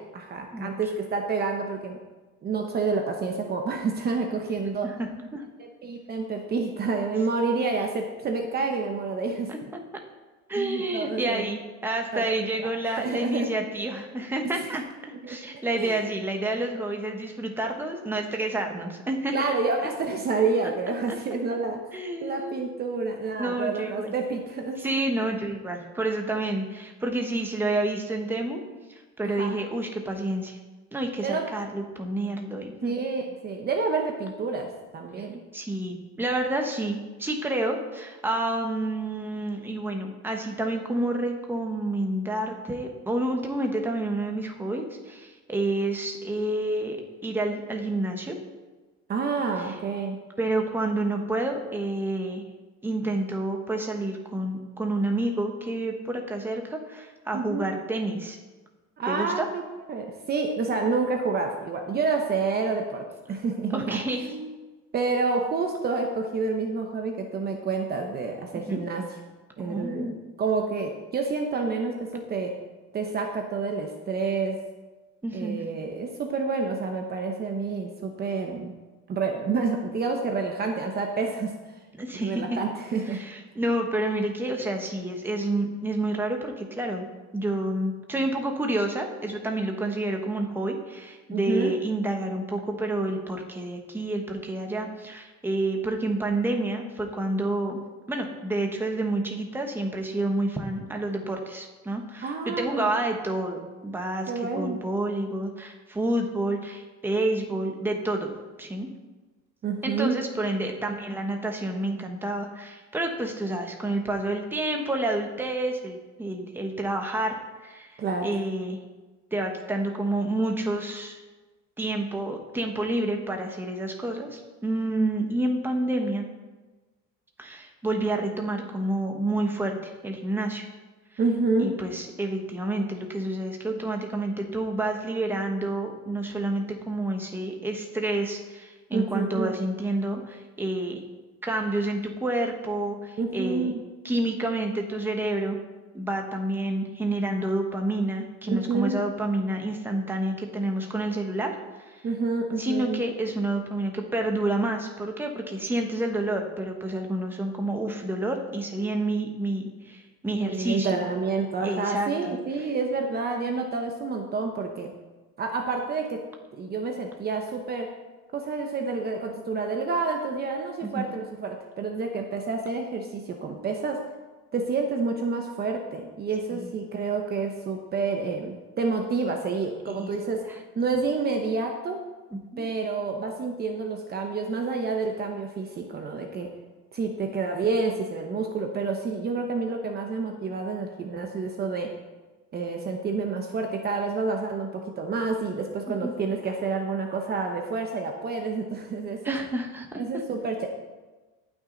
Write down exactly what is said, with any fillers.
ajá, antes que estar pegando, porque no soy de la paciencia como para estar recogiendo pepita en pepita, me moriría ya, se, se me cae y me muero de ellos. Y ahí, hasta ahí llegó la, la iniciativa. La idea sí, la idea de los hobbies es disfrutarnos, no estresarnos. Claro, yo me estresaría, pero haciendo la, la pintura, no, no, yo las pepitas. Sí, no, yo igual, por eso también, porque sí, sí lo había visto en Temu, pero Ajá. dije, uy, qué paciencia. No, hay que pero, sacarlo y ponerlo. Y... Sí, sí, debe haber de pinturas también. Sí, la verdad sí, sí creo. Um, y bueno, así también como recomendarte, bueno, últimamente también uno de mis hobbies es eh, ir al, al gimnasio. Ah, ok. Pero cuando no puedo, eh, intento pues salir con, con un amigo que vive por acá cerca a jugar tenis. ¿Te ah, gusta? Sí, o sea, nunca he jugado igual. Yo era cero deporte. Ok. Pero justo he cogido el mismo hobby que tú me cuentas de hacer gimnasio. El, como que yo siento al menos que eso te, te saca todo el estrés. Uh-huh. Eh, es súper bueno, o sea, me parece a mí súper, re, digamos que relajante, o sea, pesas. Sí. Relajante. No, pero mire que, o sea, sí, es, es, es muy raro porque, claro, yo soy un poco curiosa, eso también lo considero como un hobby, de uh-huh. indagar un poco, pero el porqué de aquí, el porqué de allá, eh, porque en pandemia fue cuando, bueno, de hecho desde muy chiquita siempre he sido muy fan a los deportes, ¿no? Ah. Yo te jugaba de todo, básquetbol, voleibol, fútbol, béisbol, de todo, ¿sí? Uh-huh. Entonces, por ende, también la natación me encantaba, pero pues tú sabes, con el paso del tiempo, la adultez, el, el, el trabajar, claro. eh, te va quitando como muchos tiempo, tiempo libre para hacer esas cosas. Mm, y en pandemia volví a retomar como muy fuerte el gimnasio. Uh-huh. Y pues efectivamente lo que sucede es que automáticamente tú vas liberando no solamente como ese estrés en uh-huh. cuanto vas sintiendo eh, cambios en tu cuerpo, uh-huh. eh, químicamente tu cerebro va también generando dopamina, que uh-huh. no es como esa dopamina instantánea que tenemos con el celular, uh-huh. sino que es una dopamina que perdura más. ¿Por qué? Porque sientes el dolor, pero pues algunos son como, uff, dolor, hice bien mi, mi, mi ejercicio. Mi entrenamiento, ajá. Sí, sí, es verdad, yo he notado eso un montón, porque a, aparte de que yo me sentía súper... O sea, yo soy de contextura delgada, entonces ya no soy fuerte, no soy fuerte. Pero desde que empecé a hacer ejercicio con pesas, te sientes mucho más fuerte. Y eso sí creo que es súper, eh, te motiva a seguir. Como tú dices, no es de inmediato, pero vas sintiendo los cambios, más allá del cambio físico, ¿no? De que sí, te queda bien, sí se ve el músculo. Pero sí, yo creo que a mí lo que más me ha motivado en el gimnasio es eso de... Eh, sentirme más fuerte, cada vez vas avanzando un poquito más y después cuando tienes que hacer alguna cosa de fuerza ya puedes, entonces eso es súper chévere.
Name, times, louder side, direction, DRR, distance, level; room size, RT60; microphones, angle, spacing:
voice 1, 0.0-2.0 2.4-4.9 5.6-9.5 10.6-11.4 12.1-13.5 15.2-16.0 19.3-21.8 22.2-24.8 29.2-29.6 31.2-31.5 32.8-35.4 49.1-50.2 57.3-57.6 59.0-59.6 59.9-64.5 64.9-69.2 69.6-72.5 72.9-74.6 75.3-78.7 79.1-81.5 82.1-83.2 91.3-91.7 102.2-102.8 104.3-104.8 109.6-110.2 118.0-118.3 131.2-131.7 138.9-139.5 143.2-143.8 148.5-149.0 152.0-153.0 160.4-164.9 165.4-166.2 166.5-167.9 168.3-174.0 174.5-180.4 180.8-182.0 182.6-186.5 186.9-191.9 192.5-199.4 200.0-200.7, right 4 dB, 30° right, 3 dB, 0.9 m, -29 dB
voice 2, 4.8-5.4 9.5-9.6 10.5-14.8 15.3-19.3 20.6-20.7 21.1-21.2 21.9-22.6 23.4-24.1 24.8-28.6 28.9-30.6 30.9-32.9 35.5-47.0 47.2-48.4 49.6-49.7 50.4-52.4 52.8-58.4 59.1-59.5 63.7-64.3 68.5-68.8 69.6-70.2 75.2-75.6 81.9-82.4 83.1-87.1 87.3-97.8 98.1-108.3 108.6-108.9 109.8-118.8 119.3-121.2 121.8-126.3 127.4-130.7 131.6-141.0 141.4-143.7 144.0-145.6 145.9-151.5 151.8-152.0 152.6-161.0 161.6-162.4 170.8-171.0 176.5-176.7 179.9-180.1 180.5-180.6 182.3-182.6 195.9-196.1 199.2-200.0, right 1 dB, 5° right, 2 dB, 1.1 m, -29 dB
18.5 x 6.2 x 3.9 m, 1.2 s
cardioid pair, 155°, 30 cm